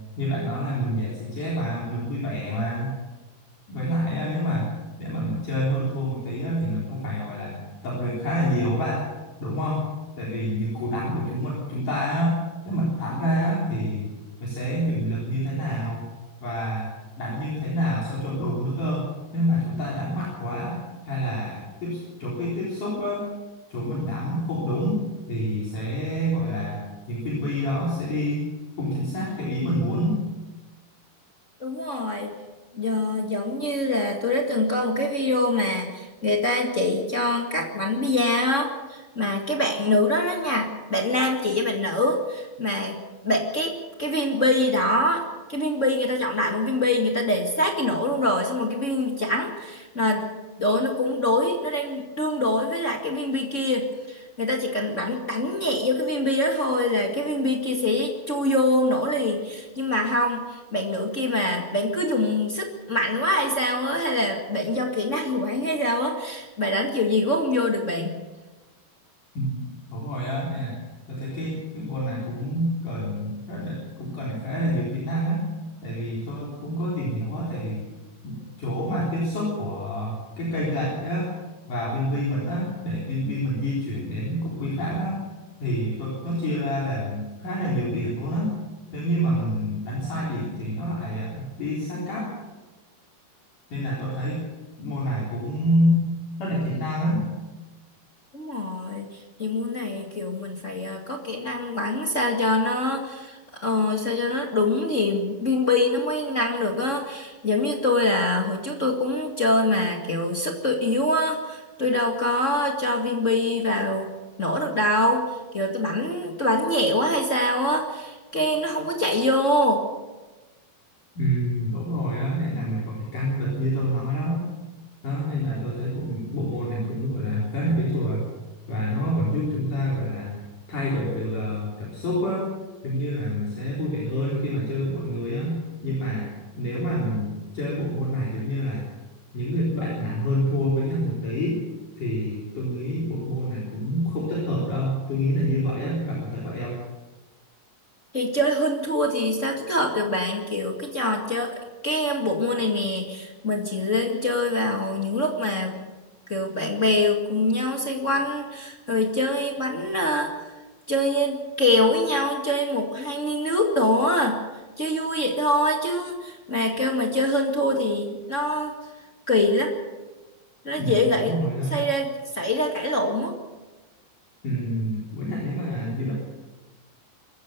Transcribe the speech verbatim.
Thì lại nói là mình để chết mà, mình vui vẻ mà. Với lại á, nếu mà để mà mình chơi hơn thua một tí á, thì mình cũng phải, gọi là, tập luyện khá là nhiều á bạn, đúng không? Tại vì những cú đánh của chúng mình chúng ta á, nếu mình đánh ra á, thì mình sẽ dùng lực như thế nào và đánh như thế nào sao cho đủ nữa cơ. Nếu mà chúng ta đánh mạnh quá hay là tiếp chỗ cái tiếp xúc á, chỗ mình đánh không đúng thì sẽ, gọi là, những viên bi đó sẽ đi không chính xác theo ý mình muốn. Đúng rồi, giờ giống như là tôi đã từng coi một cái video mà người ta chỉ cho cắt bánh pizza á, mà cái bạn nữ đó đó nha, bạn nam chỉ cho bạn nữ, mà bạn cái cái viên bi đó, cái viên bi người ta chọn đại một viên bi, người ta để sát cái nổ luôn rồi, xong rồi cái viên trắng là đối nó cũng đối, nó đang tương đối với lại cái viên bi kia. Người ta chỉ cần đánh đánh nhẹ vô cái viên bi đó thôi là cái viên bi kia sẽ chui vô nổ liền. Nhưng mà không, bạn nữ kia mà bạn cứ dùng sức mạnh quá hay sao á, hay là bạn do kỹ năng của bạn hay sao á, bạn đánh kiểu gì cũng không vô được bạn. Ừm, đúng rồi á, nên là tôi thấy cái cái môn này cũng cần rất là cũng cần khá là nhiều kỹ năng á. Tại vì tôi cũng có tìm hiểu á, tại vì, chỗ mà tiếp xúc của cái cây gậy á và viên bi mình á, để viên bi mình di chuyển đến cục bi khác á, thì tôi nó chia ra là khá là nhiều điểm luôn á. Nếu như mà mình đánh sai điểm thì nó lại, à, đi sai cách. Nên là tôi thấy môn này cũng rất là kỹ năng á. Đúng rồi, thì môn này kiểu mình phải ờ, có kỹ năng bắn sao cho nó ờ, sao cho nó đúng thì viên bi nó mới ngăn được á. Giống như tôi là hồi trước tôi cũng chơi mà kiểu sức tôi yếu á, tôi đâu có cho viên bi vào nổ được đâu, kiểu tôi bắn tôi bắn nhẹ quá hay sao á, cái nó không có chạy vô. Ừm, đúng rồi á, nên là mình còn phải căn định như tôi nói đó. Đó, nên là tôi thấy bộ bộ môn này cũng, gọi là, khá là kỹ thuật và nó còn giúp chúng ta, gọi là, thay đổi được, ờ, cảm xúc á. Giống như là mình sẽ vui vẻ hơn khi mà chơi với mọi người á. Nhưng mà nếu mà mình chơi bộ môn này, giống như là, những người bạn nào hơn thua với nhau một tí thì tôi nghĩ bộ môn này cũng không thích hợp đâu, tôi nghĩ là như vậy á, bạn có thấy vậy không? Thì chơi hơn thua thì sao thích hợp được bạn, kiểu cái trò chơi cái bộ môn này nè, mình chỉ lên chơi vào những lúc mà kiểu bạn bè cùng nhau xoay quanh rồi chơi bánh ờ, chơi kèo với nhau, chơi một hai ly nước đồ á, chơi vui vậy thôi chứ mà kêu mà chơi hơn thua thì nó kỳ lắm, nó dễ Ừm, đúng gãy rồi á. xảy ra xảy ra cãi lộn á. Ừm, với lại nếu mà như vậy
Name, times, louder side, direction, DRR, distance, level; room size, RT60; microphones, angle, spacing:
voice 1, 0.2-2.9 3.7-4.7 5.0-9.1 9.4-9.9 10.2-12.4 12.7-14.1 14.4-16.0 16.4-16.9 17.2-19.1 19.3-23.3 23.7-25.0 25.3-26.8 27.1-28.5 28.8-30.2 69.4-70.8 71.1-75.5 75.8-77.8 78.2-81.3 81.7-85.2 85.6-88.5 88.9-92.3 93.7-94.4 94.8-96.1 96.4-97.3 121.2-124.5 125.0-128.2 128.7-132.5 132.8-135.6 135.8-136.3 136.6-138.8 139.3-141.6 142.0-146.8 170.8-171.8 174.4-176.1, equal, 55° left, -4 dB, 5.3 m, -27 dB
voice 2, 31.6-32.3 32.7-43.0 43.2-50.3 50.6-68.1 98.3-99.0 99.4-114.1 114.4-115.2 115.5-119.8 148.1-155.8 156.3-160.5 160.9-164.4 164.8-168.8 169.3-169.7 170.6-171.3 171.7-173.4, left 1 dB, 30° left, 1 dB, 1.3 m, -24 dB
25.0 x 15.0 x 6.9 m, 1.2 s
omnidirectional pair, 4.5 m